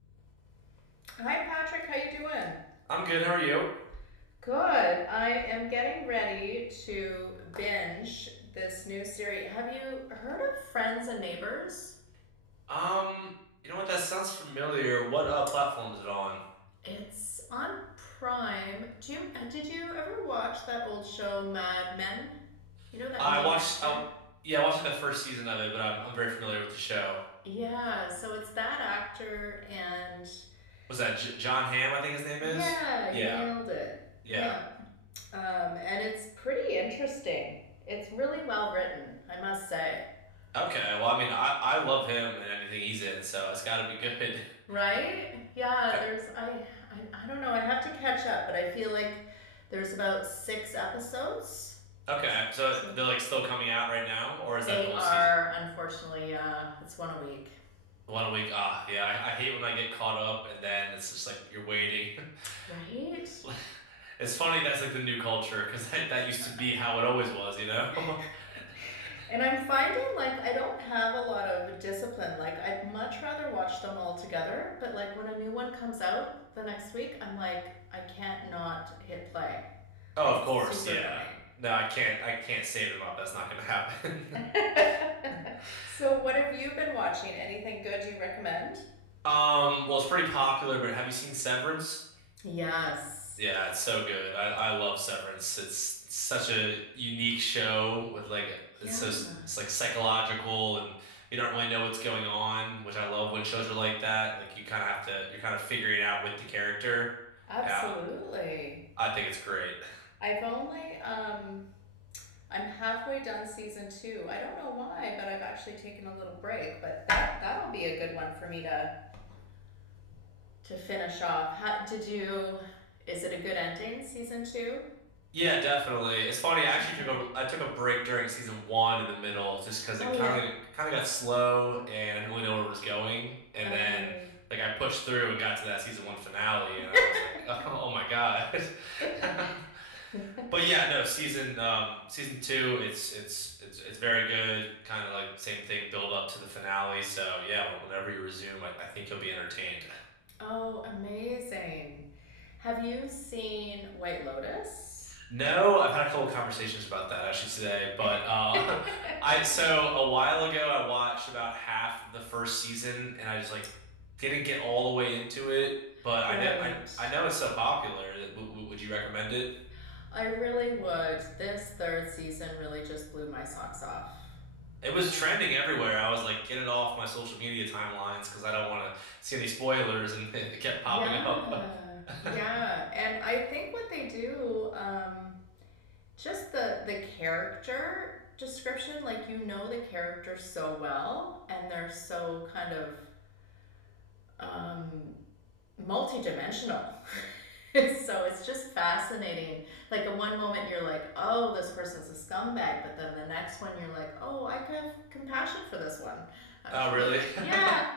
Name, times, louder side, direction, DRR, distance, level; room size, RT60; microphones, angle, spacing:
voice 1, 1.2-2.6 4.4-11.9 16.8-22.4 22.9-24.0 27.4-31.0 32.4-34.0 34.3-34.6 35.3-37.6 37.9-40.0 44.7-51.7 52.8-52.9 54.7-57.6 62.4-63.4 66.1-66.2 67.6-68.3 68.7-77.6 77.9-79.6 80.7-81.3 84.3-88.8 92.4-93.4 98.8-99.5 107.5-108.8 110.2-111.6 112.5-118.9 119.3-119.4 120.6-122.8 123.1-124.8 127.0-127.1 130.0-130.4 133.6-134.3 136.3-136.4 136.9-137.4 139.0-139.5 139.9-140.7 150.4-155.1 158.0-158.2 158.5-158.7 159.0-159.3 166.3-167.1 169.7-175.3 180.9-185.3 186.2-188.1 188.4-193.1 194.4-195.2 195.8-207.8, left 2 dB, 50° left, 0 dB, 0.5 m, -34 dB
voice 2, 2.9-3.7 12.7-13.3 13.6-16.4 23.2-24.0 24.4-27.2 30.9-32.7 33.1-33.4 34.2-34.5 40.5-44.5 52.1-55.3 58.1-62.1 62.4-62.8 63.4-69.3 80.2-81.2 81.6-84.2 85.6-86.0 89.2-92.0 93.4-107.1 107.7-107.8 109.0-110.1 125.3-130.5 130.8-137.0 137.5-139.5 139.7-150.0 155.1-159.0 159.2-163.6 164.2-165.7 166.0-169.5 174.8-181.4 182.1-182.4 206.7-207.6, right 3 dB, 45° right, 0 dB, 0.5 m, -31 dB
3.2 x 2.1 x 3.0 m, 0.75 s
omnidirectional pair, 1.3 m